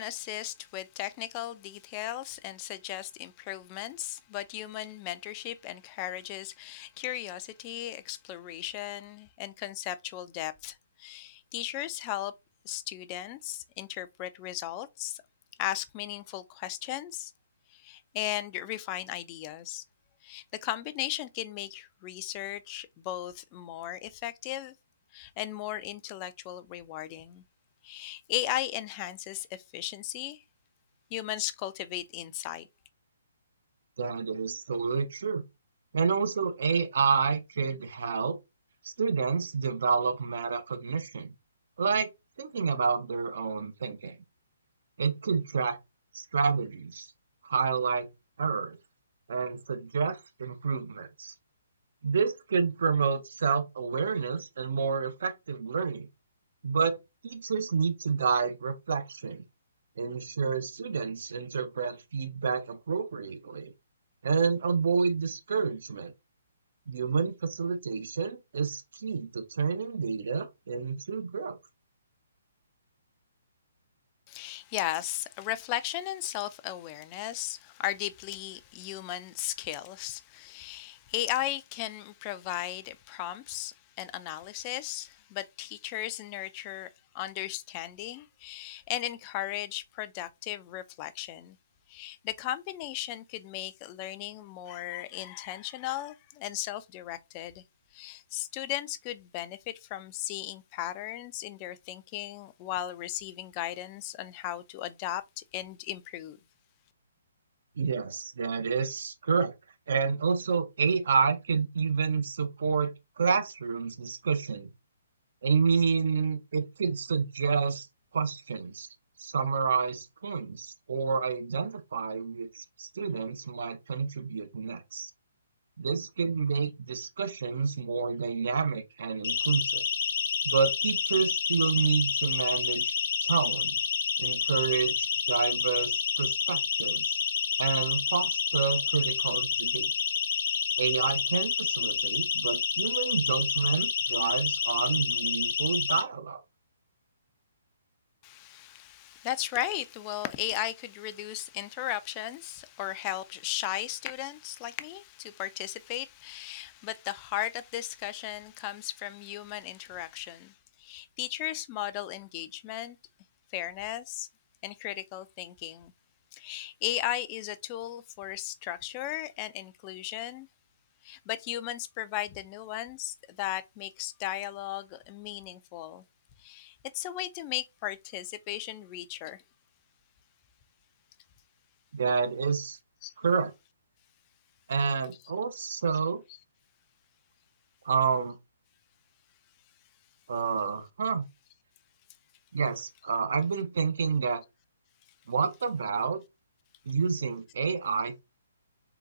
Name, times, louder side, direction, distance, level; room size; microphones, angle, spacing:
voice 1, 0.0-12.3 12.6-15.2 15.6-17.3 17.7-19.8 20.2-24.7 25.1-27.4 27.8-30.4 31.1-32.7 74.3-86.9 87.1-91.6 91.9-97.6 97.9-106.4 148.2-163.0 163.5-164.3 164.6-165.9 166.3-170.5 171.0-176.0 176.4-179.4 183.0-183.1, left 14 dB, 30° left, 0.3 m, -36 dB
voice 2, 34.0-35.4 35.9-38.4 38.8-41.3 41.8-42.1 42.4-44.2 45.0-45.8 46.1-47.1 47.4-48.1 48.4-48.8 49.3-51.3 52.0-56.1 56.6-57.0 57.2-59.4 60.0-63.7 64.2-66.1 66.9-71.6 107.8-109.5 109.9-114.7 115.4-117.9 118.1-118.9 119.2-125.1 125.8-129.8 130.4-133.0 133.2-133.8 134.2-137.2 137.6-139.9 140.8-146.4 181.9-182.8 183.2-183.5 184.7-186.2 187.8-188.4 190.3-191.3 192.5-194.4 195.3-196.2 196.9-198.2, right 5 dB, 65° right, 0.6 m, -29 dB
Siren, 129.2-146.0, left 6 dB, 55° left, 0.7 m, -29 dB
3.8 x 2.2 x 2.5 m
hypercardioid pair, 150°, 0 cm